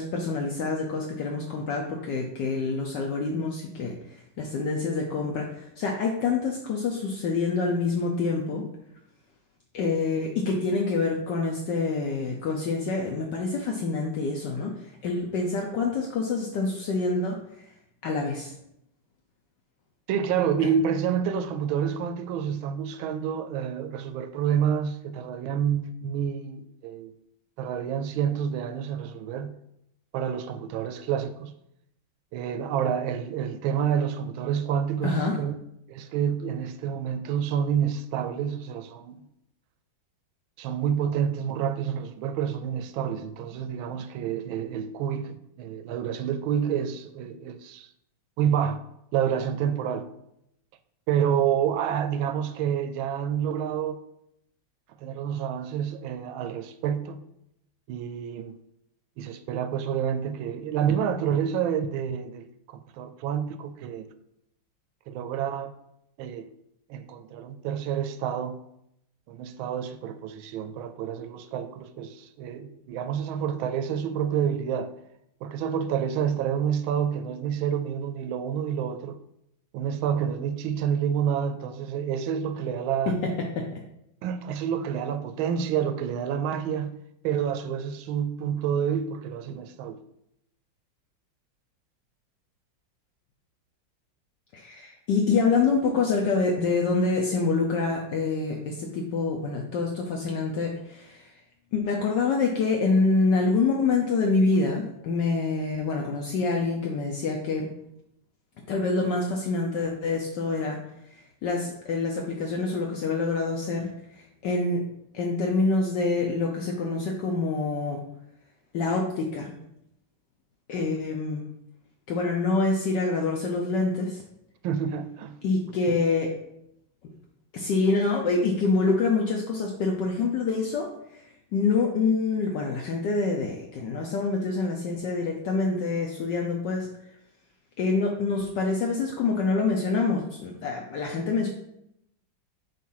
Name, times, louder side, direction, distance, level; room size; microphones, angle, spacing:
voice 1, 0.0-8.6 9.7-14.7 15.0-17.4 18.0-18.5 35.0-35.4 83.1-83.3 83.6-83.7 94.5-101.3 101.7-107.7 108.7-110.8 111.4-113.9 114.4-114.8 115.1-118.0 118.7-119.6 120.7-121.4 122.1-124.2 125.4-126.3 127.5-130.9 131.5-136.9 137.8-141.5, left 4 dB, 70° left, 1.3 m, -26 dB
voice 2, 20.1-27.1 27.6-29.6 30.1-31.5 32.3-35.5 35.9-39.2 40.6-47.9 48.4-48.8 49.1-50.1 51.1-54.0 55.0-57.2 57.9-58.6 59.2-64.1 65.1-65.7 66.2-66.5 66.9-68.6 69.3-74.9 75.4-79.2 79.7-83.2 84.2-87.0 87.2-90.0 124.6-125.4 125.9-126.0, right 8 dB, 80° right, 1.4 m, -28 dB
7.4 x 2.5 x 5.5 m
omnidirectional pair, 2.2 m